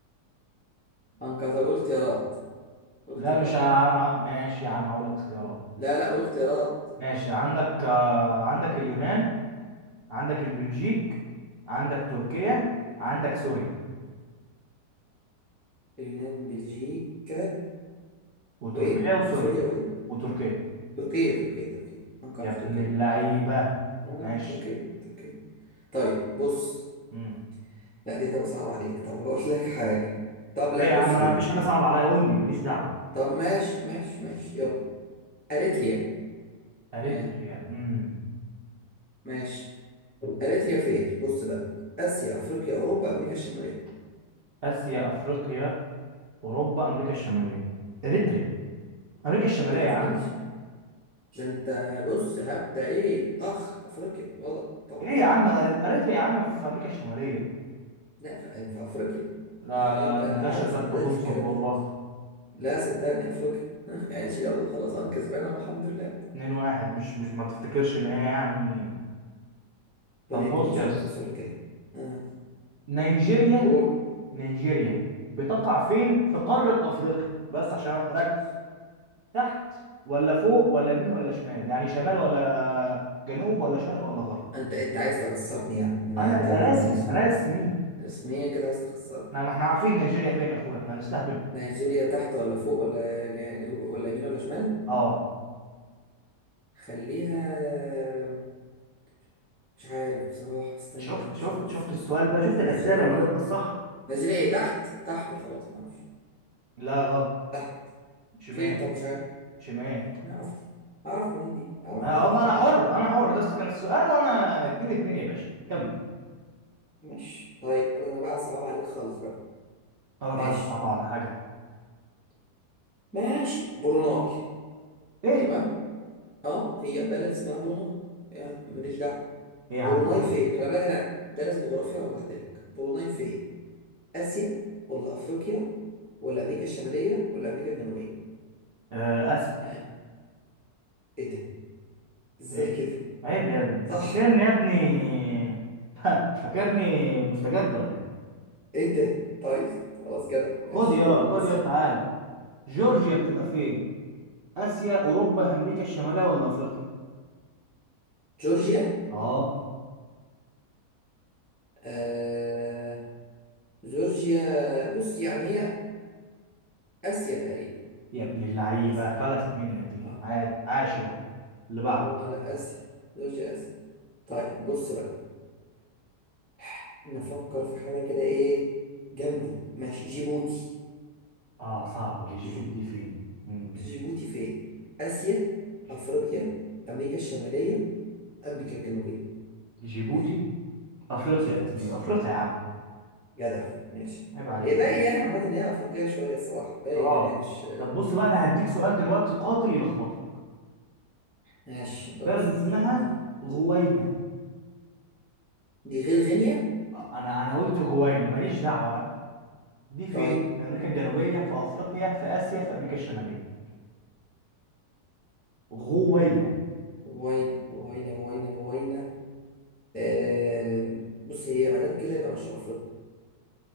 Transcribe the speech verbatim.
عنكبوت يا رد. قول لا مش اختيارات. ه- ماشي يا عم، هقول لك اختيارات. لا لا، قول اختيارات. ماشي، عندك آه، عندك اليونان، عندك البلجيك، عندك تركيا، عندك سوريا. اليونان، بلجيكا، وايه؟ وتركيا وسوريا. سوريا وايه؟ وتركيا. تركيا تركيا تركيا، فكر يا في ابن تركيا. اللعيبة. اه ماشي. تركيا تركيا. طيب بص. مم. لا دي هتبقى صعبة عليك، طب هقول لك حاجة. طب ايه لا يا عم، بص انا دي. مفيش حاجة صعبة عليا، قول لي ماليش دعوة. طب ماشي ماشي ماشي يلا. أريتريا. ها. اريتريا. امم ماشي. أريتريا فين؟ بص بقى. آسيا، أفريقيا، أوروبا، أمريكا الشمالية. اسيا، افريقيا، اوروبا، امريكا الشمالية. اريتريا. امريكا الشمالية يا عم. ماشي. ده أنت. بص هبدأ إيه طخ أفريقيا غلط طبعا. ايه يا عم، اريتريا يا عم في امريكا الشمالية. لا في, في أفريقيا. لا لا، يبقى انت عارف شكلك صدقني في بتنصب الكلام ده. والله. لا صدقني أفريقيا. يعني يلا خلاص أنا كسبان أهو الحمد لله. اتنين واحد، مش مش ما تفتكرش ان هي يعني. طب بلاد بص يا اسطى، أفريقية. آه. نيجيريا. قول. نيجيريا بتقع فين في قارة افريقيا؟ بس عشان ابقى مركز. تحت ولا فوق ولا يمين ولا شمال؟ يعني شمال ولا جنوب ولا شرق ولا غرب؟ أنت أنت عايز تخسرني يعني من انا الآخر رسمي ماشي. رسمي. رسميا كده عايز تخسرني. ما ما احنا عارفين نيجيريا فين يا اخويا، احنا هنستهبل. نيجيريا تحت ولا فوق ولا جا- ولا يمين ولا شمال؟ اه. خليها. مش عارف بصراحة، استنى كده شفت شفت شفت نشوف. السؤال بقى، شفت الاسئله لما جبنا نيجيريا. الصح. نيجيريا ايه، تحت تحت خلاص ماشي. لا غلط. تحت. فين؟ شمال. طب مش عارف. شمال. نعرف. اعرف منين دي، اعرف اه منين ما انا دي. حر، انا حر، ده كان السؤال وانا اتنين اتنين يا باشا، كمل. ماشي طيب انا بقى صعب عليك خالص بقى. انا بقى عايز ماشي. اصعب على حاجه. ماشي بروناي. ايه؟ تمام. اه هي بلد اسمها بروناي. يعني ماليش دعوة. ايه يا عم بروناي ده؟ فين؟ خلي بالك انا دارس جغرافيا وبهدلك. بروناي فين؟ اسيا ولا افريقيا ولا امريكا الشمالية ولا امريكا الجنوبية؟ آه اسيا. ها. ايه ده؟ ازاي ايه؟ كده؟ عيب يا ابني، انت صح. فاكرني يا ابني؟ فاكرني مستجد ولا ايه؟ ايه ده؟ طيب خلاص جدع خد ماشي يا قول خد يا اسأل. تعالى. جورجيا بتبقى فين؟ اسيا، اوروبا، امريكا الشماليه ولا افريقيا؟ جورجيا. اه. آه... جورجيا بص يعني هي اسيا تقريبا. يا ابن اللعيبه، اسيا. ثلاث اتنين يا ابني، اه عاد عاش يا ابني. اللي بعده. اه لا اسيا. جورجيا اسيا. طيب بص بقى. نفكر في حاجة كده ايه. جامدة ماشي. جيبوتي. اه صعبه دي، جيبوتي جي... دي فين؟ مم. جيبوتي فين؟ اسيا، افريقيا، امريكا الشمالية، امريكا الجنوبية. ها. جيبوتي. افريقيا يا زميلي، جيبوتي. افريقيا يا عم. جدع ماشي. عيب هي عليك. باين يعني عامة ان هي افريقية شوية الصراحة، باين ان هي اه. مش. طب بص بقى، انا هديك سؤال دلوقتي قاتل يلخبطك. ماشي بلد طز فيه. اسمها غوينا. دي غير غينيا. انا انا قلت غوينا، ماليش دعوه بقى. دي فين؟ طيب. في امريكا الجنوبيه، في افريقيا، في اسيا، في امريكا الشماليه. غوينا. غوينا غوينا غوينا غوينا. آه بص هي مدام كده يبقى مش افريقيا.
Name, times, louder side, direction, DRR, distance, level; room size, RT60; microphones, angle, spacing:
voice 1, 1.2-2.3 3.1-3.5 5.8-6.8 16.0-17.6 18.7-19.1 19.4-19.9 21.0-21.8 22.2-22.9 24.0-24.8 25.2-25.3 25.9-26.8 28.1-30.1 30.6-31.4 33.1-34.8 35.5-36.0 37.0-37.3 39.2-39.7 40.2-41.6 42.0-43.8 49.7-50.2 51.3-55.1 58.2-59.3 59.7-61.6 62.5-63.6 63.9-66.3 70.3-71.6 71.9-72.2 73.6-73.9 84.5-87.1 88.0-89.3 91.5-94.8 96.8-98.4 99.8-101.7 102.6-103.3 104.1-104.8 105.0-105.9 107.5-107.7 108.5-109.3 110.2-110.5 111.0-112.4 117.0-119.3 120.3-120.7 123.1-124.4 125.4-125.7 126.4-127.9 128.3-129.2 129.8-132.4 132.7-133.4 134.1-134.6 134.9-135.7 136.2-138.1 139.6-139.8 141.2-141.4 142.4-143.0 143.9-144.2 148.7-149.2 149.4-149.7 150.0-151.6 153.1-153.3 158.4-158.9 161.8-163.0 163.8-165.7 167.0-167.7 168.8-168.9 170.0-170.2 172.0-172.7 173.1-173.6 174.3-175.1 176.6-178.7 179.1-180.6 182.4-182.7 183.7-184.6 185.0-185.5 185.9-186.5 186.9-187.9 188.4-189.2 190.1-190.3 191.4-191.6 193.4-194.2 194.6-197.9 201.7-202.4 202.9-203.1 205.8-206.6 210.1-210.4 216.1-216.3 217.0-219.1 219.9-221.0 221.2-222.7, left 1 dB, 15° left, -7 dB, 0.3 m, -29 dB
voice 2, 3.2-5.6 7.0-9.3 10.1-11.1 11.7-12.7 13.0-13.7 18.6-19.5 20.1-20.6 22.4-23.7 24.2-24.5 27.1-27.3 30.8-32.9 36.9-38.1 44.6-45.8 46.4-47.6 48.0-48.5 49.2-50.1 55.0-57.4 59.6-61.8 66.3-69.0 70.3-71.0 72.9-73.7 74.3-75.0 75.3-78.3 79.3-79.5 80.1-84.4 86.2-87.8 89.3-91.4 94.9-95.2 101.0-103.8 106.8-107.3 108.4-108.8 109.6-110.0 112.0-115.4 115.7-115.9 120.2-121.3 125.2-125.5 129.7-130.1 138.9-139.5 142.5-142.7 143.2-143.8 144.1-145.6 146.0-148.0 150.7-152.0 152.7-153.9 154.6-156.7 159.1-159.5 168.1-171.1 171.7-172.1 181.6-183.2 183.5-183.7 189.8-190.5 191.1-192.5 194.3-194.7 196.9-197.3 197.8-200.1 202.2-203.1 203.4-204.1 206.9-209.1 209.9-213.4 215.7-216.5, right 1 dB, 55° right, -7 dB, 0.6 m, -26 dB
3.8 x 2.3 x 4.6 m, 1.5 s
omnidirectional pair, 1.8 m